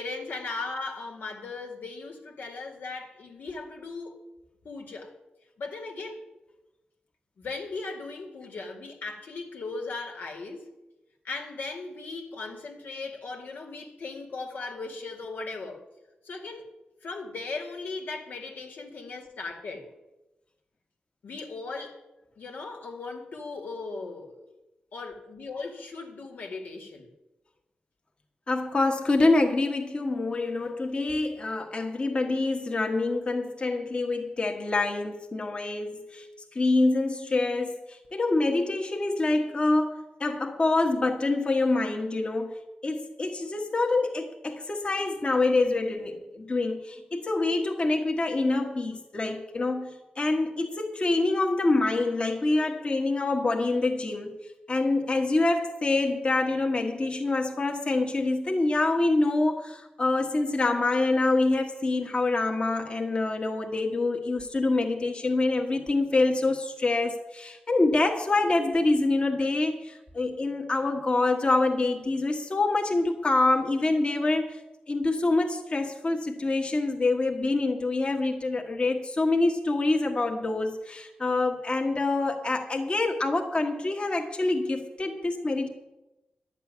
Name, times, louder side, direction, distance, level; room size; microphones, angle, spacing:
voice 1, 0.0-4.2 4.6-5.1 5.6-6.2 7.4-10.7 11.2-15.8 16.2-16.7 17.0-19.9 21.2-22.0 22.4-24.5 24.9-27.1, left 3 dB, 80° left, 2.2 m, -38 dB
voice 2, 28.5-36.3 36.5-42.6 42.8-54.3 54.7-74.6 74.9-85.7, left 2 dB, 35° left, 1.3 m, -26 dB
11.5 x 6.8 x 9.7 m
wide cardioid pair, 120°, 3 cm